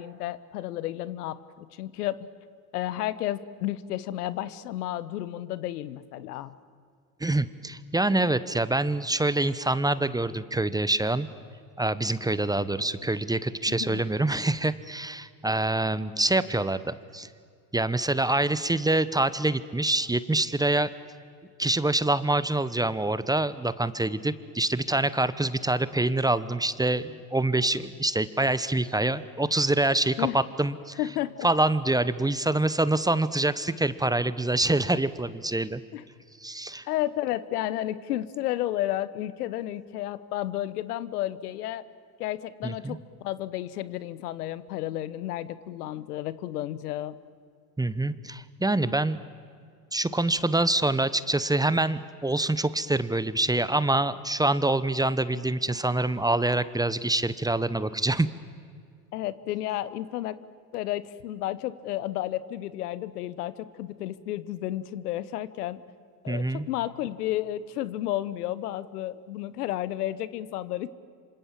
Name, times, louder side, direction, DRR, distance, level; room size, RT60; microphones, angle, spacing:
voice 1, 0.0-2.2 2.7-6.5 13.7-14.1 30.2-30.4 31.0-31.5 35.9-36.0 36.9-41.8 42.2-47.1 59.1-60.4 60.7-65.8 66.2-70.9, left 14 dB, 80° left, 17 dB, 1.1 m, -32 dB
voice 2, 7.2-11.3 11.8-17.3 17.7-20.9 21.6-31.0 31.4-35.8 36.4-36.9 42.6-43.0 47.8-49.2 49.9-58.3 66.3-66.7, right 2 dB, 10° right, 15 dB, 0.9 m, -26 dB
27.0 x 25.5 x 7.5 m, 2.3 s
hypercardioid pair, 80°, 46 cm